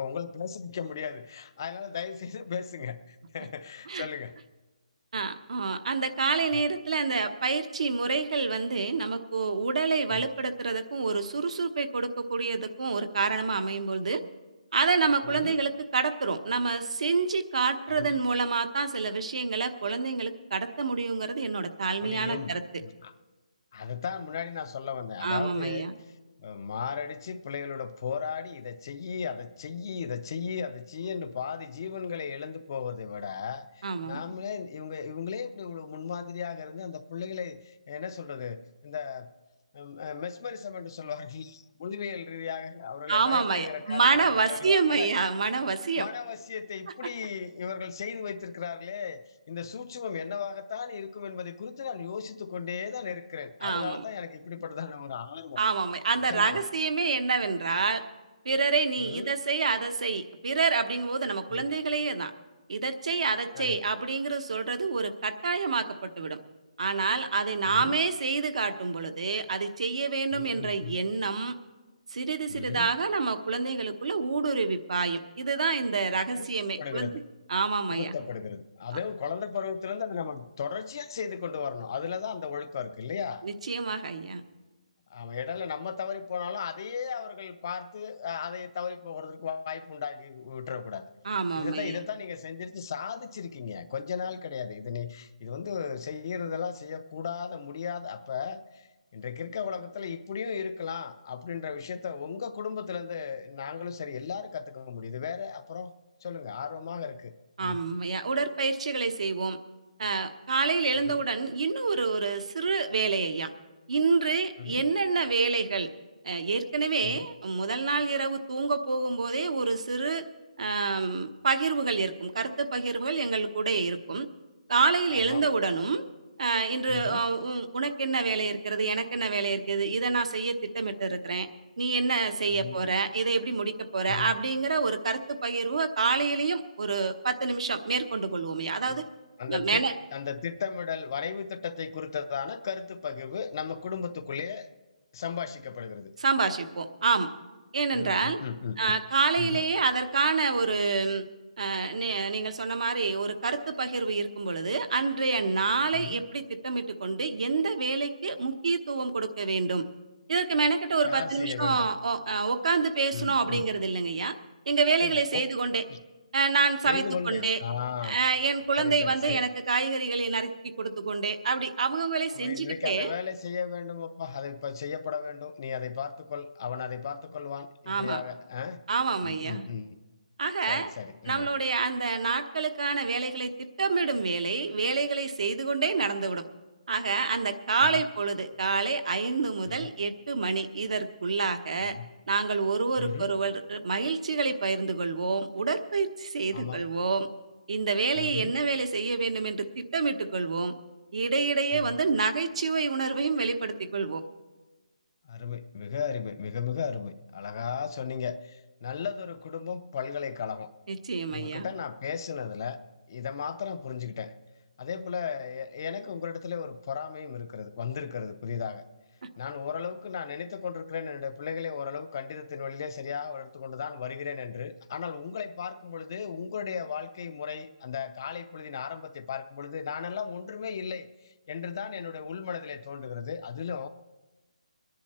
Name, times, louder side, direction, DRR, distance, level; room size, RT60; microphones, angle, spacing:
voice 1, 0.0-4.4 6.5-6.6 10.1-10.3 15.2-15.6 17.9-18.2 22.0-23.1 23.7-25.9 26.4-39.3 39.7-45.1 46.0-49.2 49.5-55.6 56.3-56.6 59.0-59.4 61.5-61.7 63.5-63.8 67.7-68.0 70.3-71.0 72.5-72.9 76.3-76.5 76.8-77.2 77.9-83.4 85.1-91.1 91.6-105.9 106.2-107.3 107.6-107.8 111.0-111.2 114.6-114.9 117.0-117.3 125.1-125.5 126.9-127.2 132.5-132.8 134.1-134.3 138.9-139.0 139.4-144.7 145.1-146.1 147.9-149.0 149.4-149.6 155.9-156.2 161.0-161.9 163.1-163.6 165.0-165.4 165.9-166.0 166.8-168.2 168.8-169.4 172.3-178.8 179.2-180.0 180.7-181.5 187.9-188.0 189.7-189.9 191.8-192.1 193.0-193.3 196.5-196.8 198.1-198.6 201.7-201.9 205.2-210.7 211.3-212.8 213.1-214.3 214.8-218.8 219.4-233.9, left 7 dB, 35° left, 11 dB, 0.5 m, -35 dB
voice 2, 5.1-14.2 14.7-22.6 25.2-25.9 33.8-34.2 43.1-46.1 53.6-54.0 55.6-58.0 58.4-62.3 62.7-66.4 66.8-71.5 72.1-77.1 77.5-78.1 83.4-84.4 91.3-92.0 107.6-109.6 110.0-113.5 113.9-115.9 116.2-120.2 120.6-124.3 124.7-126.0 126.4-131.5 131.8-139.0 139.5-139.9 146.2-147.3 147.7-148.4 148.8-151.3 151.6-159.8 160.3-164.4 164.7-165.8 166.3-167.6 168.0-170.5 170.8-173.1 177.9-178.2 178.9-179.7 180.4-180.9 181.3-183.5 183.8-186.4 186.9-192.0 192.3-197.3 197.7-200.7 201.1-204.2 210.9-211.7, right 4 dB, 65° right, 8 dB, 1.0 m, -27 dB
22.0 x 10.5 x 4.3 m, 1.2 s
hypercardioid pair, 170°, 4 cm